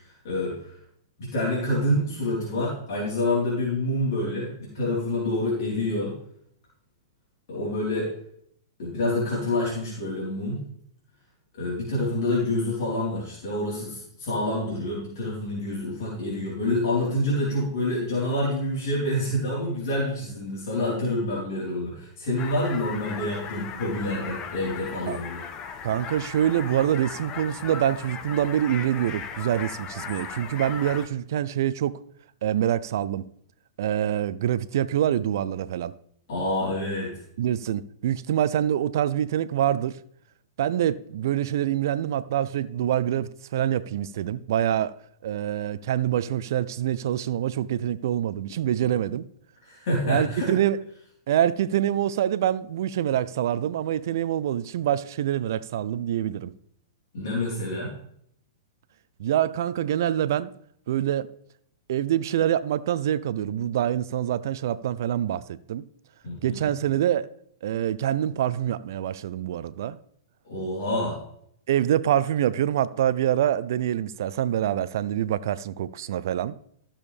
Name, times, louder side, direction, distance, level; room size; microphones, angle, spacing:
voice 1, 0.0-0.7 1.2-6.1 7.5-8.1 8.8-10.6 11.6-25.4 36.3-37.1 49.6-50.5 57.1-57.9 66.2-66.7 70.4-71.2, left 1 dB, 60° left, 4.1 m, -27 dB
Geese at Finley National Refuge Oregon, 22.4-31.1, left 7 dB, 30° left, 1.2 m, -38 dB
voice 2, 25.8-32.0 32.4-33.3 33.8-35.9 37.4-40.0 40.6-44.9 45.2-49.3 50.0-50.8 51.3-56.5 59.2-60.5 60.9-61.3 61.9-65.8 66.4-67.3 67.6-70.0 71.7-76.5, right 11 dB, 60° right, 0.5 m, -25 dB
15.0 x 7.2 x 3.4 m
hypercardioid pair, 110°, 2 cm